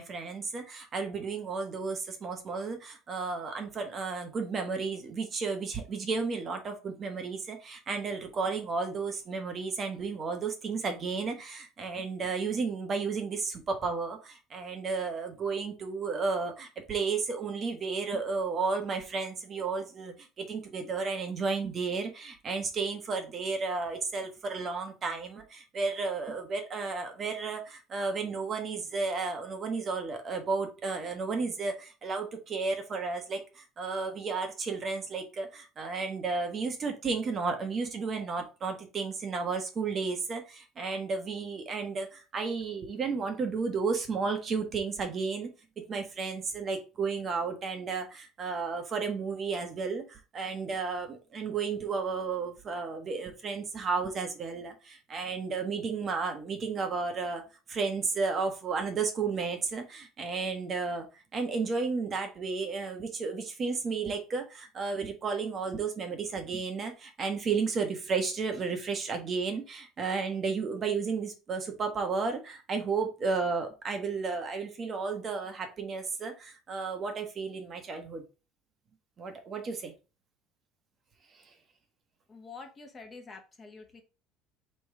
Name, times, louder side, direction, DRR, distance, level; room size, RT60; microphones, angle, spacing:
voice 1, 0.0-45.5 45.9-57.4 57.7-61.1 61.3-78.2 79.2-79.9, right 4 dB, 35° right, 5 dB, 1.0 m, -33 dB
voice 2, 82.3-84.0, left 4 dB, 25° left, 4 dB, 1.1 m, -47 dB
3.2 x 3.0 x 4.6 m, 0.31 s
supercardioid pair, 115°, 0 cm